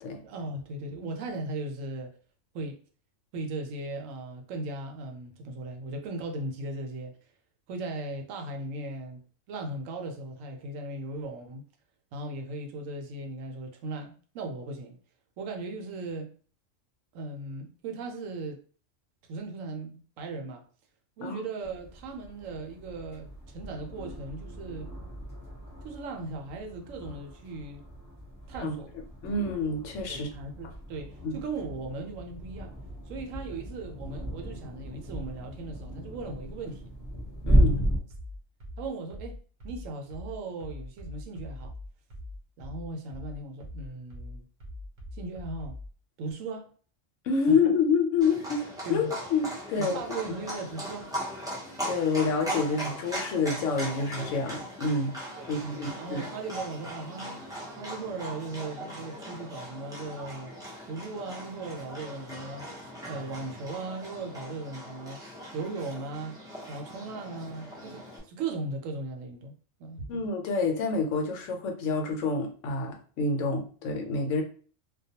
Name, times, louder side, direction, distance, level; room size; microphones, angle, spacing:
voice 1, 0.2-2.2 2.5-2.8 3.3-7.1 7.7-9.2 9.5-11.6 12.1-15.0 15.4-16.3 17.1-18.6 19.3-20.6 21.2-25.0 25.8-27.8 28.5-29.0 30.1-32.8 33.1-36.9 38.8-39.4 39.6-41.7 42.6-44.4 45.1-45.8 46.2-46.7 47.5-47.6 48.9-49.1 49.8-51.1 55.4-57.4 57.8-60.5 60.9-65.2 65.5-66.4 66.7-69.5 69.8-70.1, right 3 dB, 80° right, 1.0 m, -38 dB
sound 1, 21.6-38.0, equal, 15° left, 0.8 m, -33 dB
voice 2, 29.2-30.3 31.2-31.4 37.5-37.8 47.2-48.6 48.9-50.0 51.8-55.2 55.5-56.2 70.1-74.4, left 4 dB, 75° left, 0.9 m, -28 dB
sound 2, 38.1-45.9, left 1 dB, 45° right, 0.6 m, -42 dB
Livestock farm animals working animals, 48.2-68.2, equal, 5° right, 0.4 m, -39 dB
2.3 x 2.2 x 2.7 m
omnidirectional pair, 1.3 m